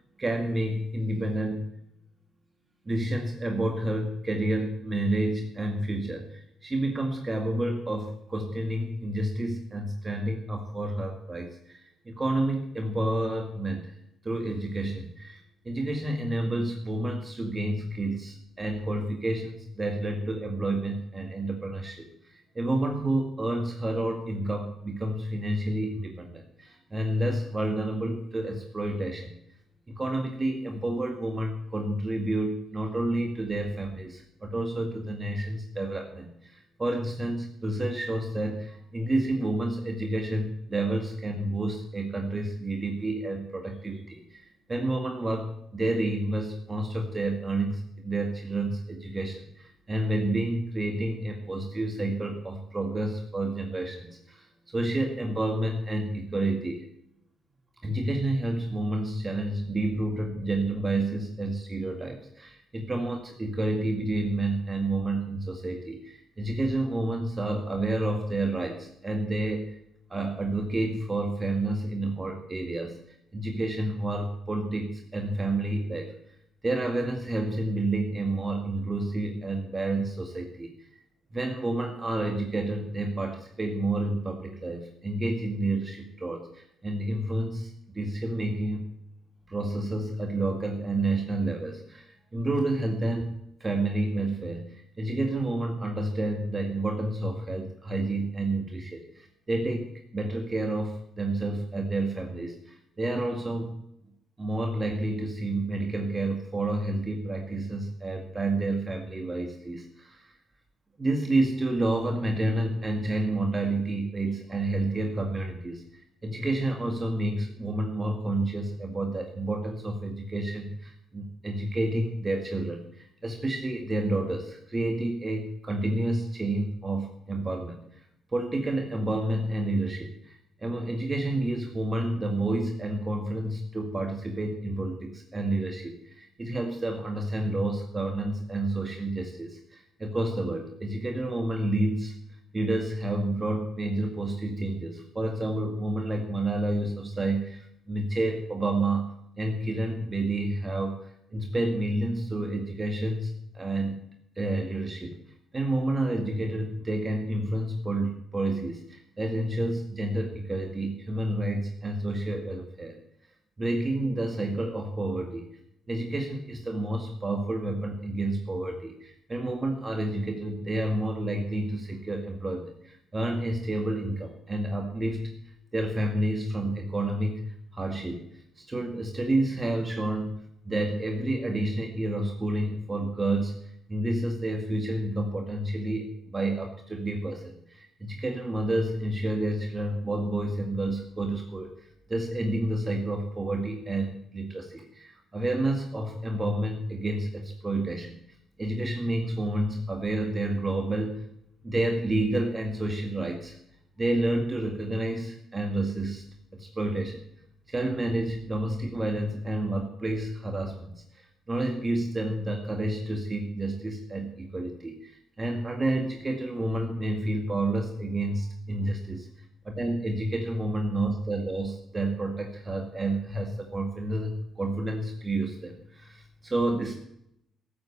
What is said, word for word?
can make independent decisions about her career, marriage, and future. She becomes capable of questioning injustice and standing up for her rights. Economic empowerment through education. Education enables women to gain skills and qualifications that lead to employment and entrepreneurship. A woman who earns her own income becomes financially independent and less vulnerable to exploitation. Economically empowered women contribute not only to their families but also to the nation's development. For instance, research shows that increasing women's education levels can boost a country's G D P and productivity. When women work, they reinvest most of their earnings in their children's education and well being, creating a positive cycle of progress for generations. Social empowerment and equality. Education helps women challenge deep rooted gender biases and stereotypes. It promotes equality between men and women in society. Educated women are aware of their rights and they uh, advocate for fairness in all areas education, work, politics, and family life. Their awareness helps in building a more inclusive and balanced society. When women are educated, they participate more in public life, engage in leadership roles, and influence decision making processes at local and national levels. Improved health and family welfare. Educated women understand the importance of health, hygiene, and nutrition. They take better care of themselves and their families. They are also more likely to seek medical care, follow healthy practices, and plan their family wisely. This leads to lower maternal and child mortality rates and healthier communities. Education also makes women more conscious about the importance of education, educating their children, especially their daughters, creating a continuous chain of empowerment. Political empowerment and leadership. Em- Education gives women the voice and confidence to participate in politics and leadership. It helps them understand laws, governance, and social justice across the world. Educated women leads leaders have brought major positive changes. For example, women like Malala Yousafzai, Michelle Obama, and Kiran Bedi have inspired millions through education and uh, leadership. When women are educated, they can influence pol- policies that ensures gender equality, human rights, and social welfare, breaking the cycle of poverty. Education is the most powerful weapon against poverty. When women are educated, they are more likely to secure employment, earn a stable income, and uplift their families from economic hardship. Stud- studies have shown that every additional year of schooling for girls increases their future income potentially by up to twenty percent. Educated mothers ensure their children, both boys and girls, go to school, thus ending the cycle of poverty and literacy. Awareness of empowerment against exploitation. Education makes women aware of their global, their legal and social rights. They learn to recognize and resist exploitation, child marriage, domestic violence, and workplace harassments. Knowledge gives them the courage to seek justice and equality. An uneducated woman may feel powerless against injustice, but an educated woman knows the laws that protect her and has the confidence, confidence to use them. So this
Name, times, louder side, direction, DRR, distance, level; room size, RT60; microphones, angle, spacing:
voice 1, 0.2-1.7 2.9-13.9 14.2-29.3 29.9-56.8 57.8-69.8 70.1-73.0 73.3-76.1 76.6-80.8 81.3-88.9 89.5-103.8 104.4-110.3 111.0-115.8 116.2-127.8 128.3-142.1 142.5-149.1 149.4-154.0 154.4-155.2 155.5-163.0 163.6-165.5 165.9-175.3 175.7-178.2 178.6-180.4 180.7-183.5 183.9-191.7 192.1-201.2 201.6-203.6 204.0-206.2 206.5-207.2 207.7-219.3 219.6-226.9, right 1 dB, 25° right, 2 dB, 2.0 m, -30 dB
13.5 x 8.7 x 8.5 m, 0.75 s
cardioid pair, 90°, 0 cm